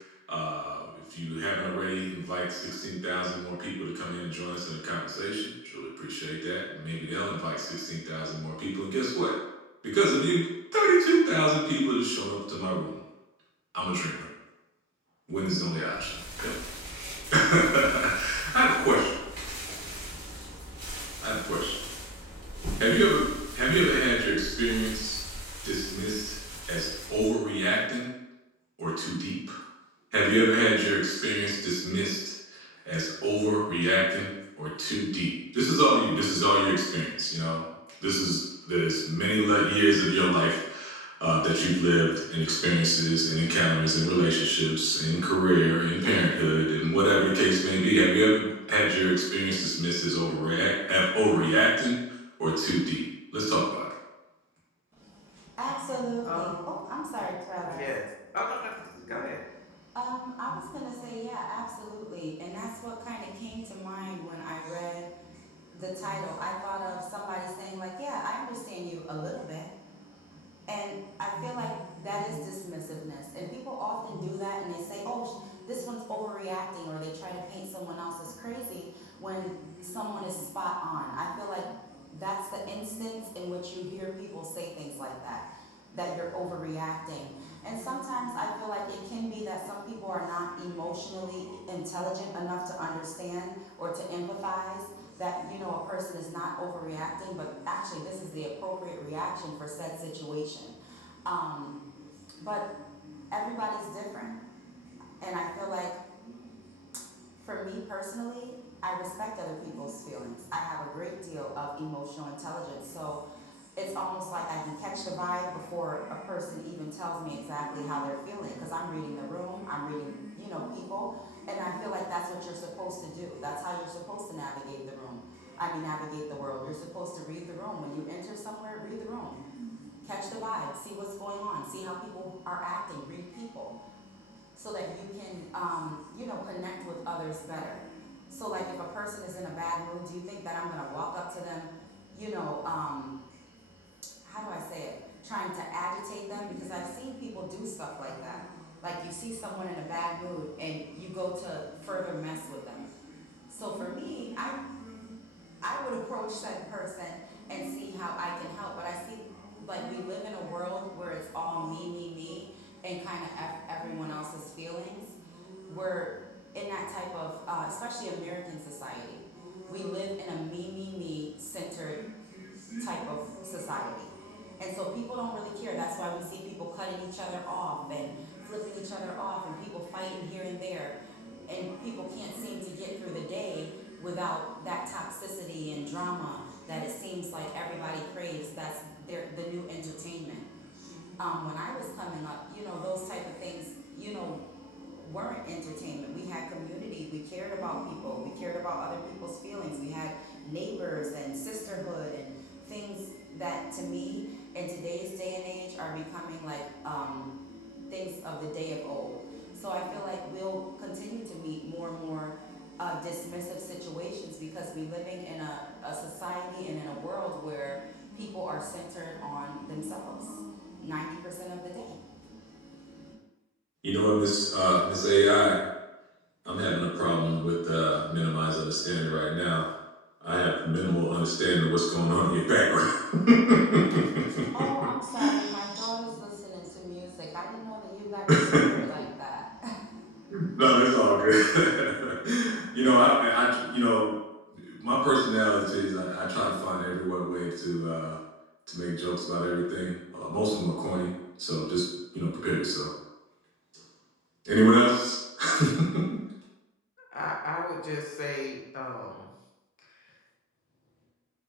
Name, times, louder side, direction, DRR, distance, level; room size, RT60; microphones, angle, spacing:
voice 1, 0.3-0.8 1.1-9.3 9.8-10.4 10.7-13.0 13.7-14.3 15.3-16.1 16.4-16.5 16.8-19.2 21.2-21.8 22.8-23.3 23.5-25.2 25.6-26.4 26.7-28.1 28.8-29.6 30.1-34.3 34.6-37.6 38.0-52.0 52.4-53.0 53.3-53.9 223.8-225.7 226.4-229.7 230.2-234.4 235.2-235.4 235.8-235.9 238.3-238.6 240.3-244.1 244.5-248.2 248.7-251.1 251.4-251.9 252.1-252.9 254.4-256.2, right 1 dB, 70° right, -7 dB, 0.9 m, -26 dB
sound 1, 15.9-27.3, equal, 45° right, 1.1 m, -39 dB
voice 2, 54.9-58.0 58.9-223.2 234.0-240.9 242.1-243.3, right 1 dB, 15° right, -4 dB, 0.5 m, -38 dB
voice 3, 56.2-56.6 57.7-58.0 58.3-59.4 257.0-259.3, left 2 dB, 45° left, 0 dB, 0.5 m, -34 dB
2.2 x 2.1 x 3.3 m, 0.97 s
head